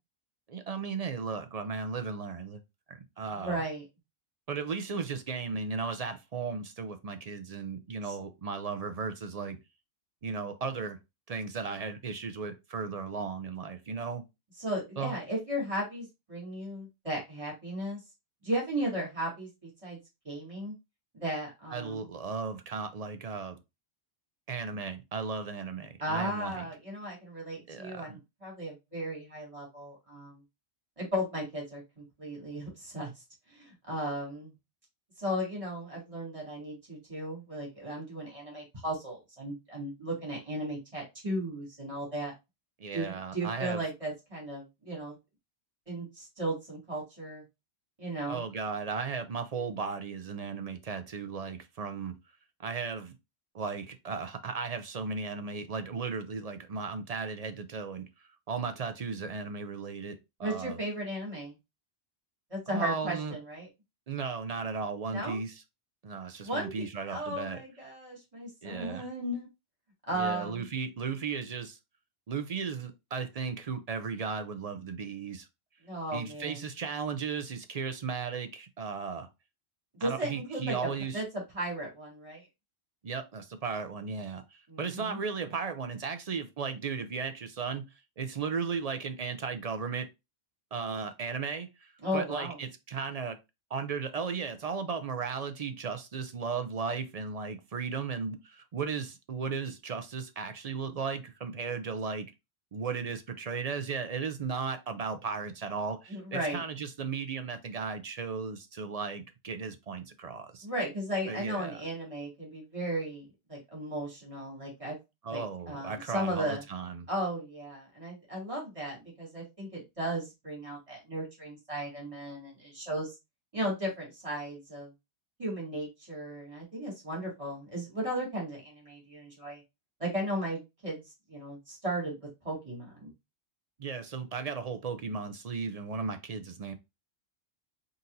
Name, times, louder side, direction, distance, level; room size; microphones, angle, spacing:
voice 1, 0.5-2.6 2.9-3.6 4.5-9.6 10.2-11.0 11.3-14.2 15.0-15.1 21.7-23.6 24.5-26.6 27.7-28.2 42.8-43.8 48.3-52.1 52.6-53.1 53.5-60.8 62.7-63.4 64.1-65.6 66.0-67.6 68.6-69.1 70.1-71.8 72.3-75.5 76.1-79.3 80.0-81.2 83.0-87.9 88.2-90.1 90.7-93.4 93.7-102.3 102.7-110.7 111.3-111.8 115.2-117.1 133.8-136.7, right 5 dB, 50° right, 0.5 m, -36 dB
voice 2, 3.3-3.8 8.0-8.1 14.6-18.0 18.4-20.0 20.2-20.8 21.1-22.0 26.0-30.4 31.0-33.1 33.5-34.5 35.2-42.3 42.9-45.2 45.9-47.4 48.0-48.4 60.4-61.6 62.5-63.7 65.1-65.4 66.4-69.5 70.1-70.7 75.8-76.7 80.0-80.8 81.1-82.5 84.7-85.2 92.0-92.6 106.1-106.6 110.6-115.0 115.3-116.6 117.1-123.1 123.5-124.9 125.4-129.6 130.0-132.2 132.4-133.1, right 1 dB, 30° right, 2.2 m, -35 dB
4.1 x 3.9 x 2.6 m
omnidirectional pair, 1.1 m